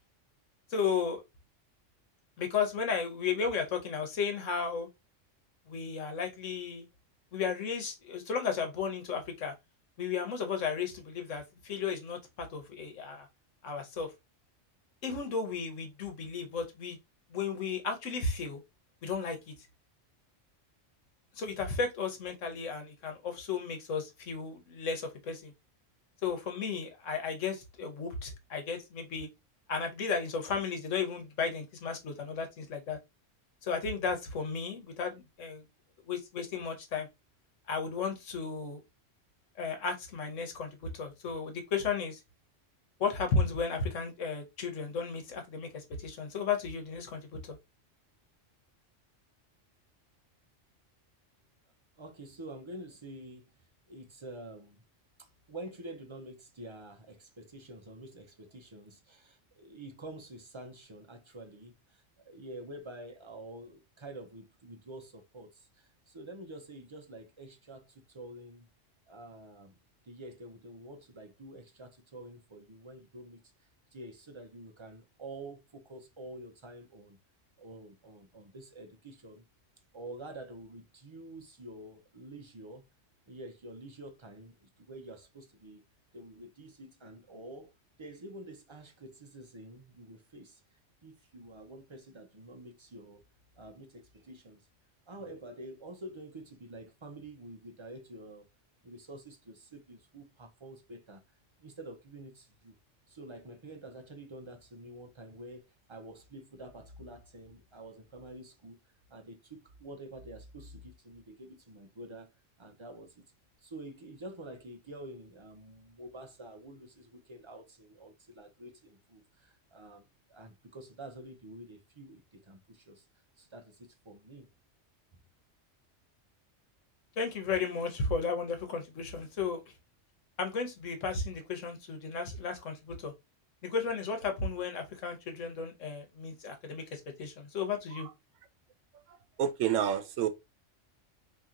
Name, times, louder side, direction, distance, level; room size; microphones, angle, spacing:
voice 1, 0.7-1.2 2.4-4.9 5.7-6.9 7.3-9.5 10.0-13.3 13.6-14.1 15.0-17.0 17.3-18.6 19.0-19.5 21.3-25.5 26.2-29.3 29.7-33.0 33.6-35.6 36.1-37.1 37.7-38.8 39.6-42.2 43.0-47.6 127.2-129.6 130.4-133.1 133.6-138.1, left 5 dB, 80° left, 1.3 m, -34 dB
voice 2, 52.0-53.5 53.9-54.8 55.2-68.7 69.1-69.8 70.0-73.5 73.9-77.2 77.6-79.4 79.9-82.8 83.3-85.8 86.1-90.6 91.0-93.2 93.6-94.7 95.1-98.5 98.8-101.3 101.6-102.8 103.1-108.8 109.1-112.3 112.6-113.2 113.6-123.1 123.4-124.5 125.1-125.2, right 1 dB, 35° right, 0.4 m, -48 dB
voice 3, 139.1-140.3, right 9 dB, 85° right, 1.0 m, -30 dB
2.9 x 2.9 x 3.6 m
omnidirectional pair, 1.3 m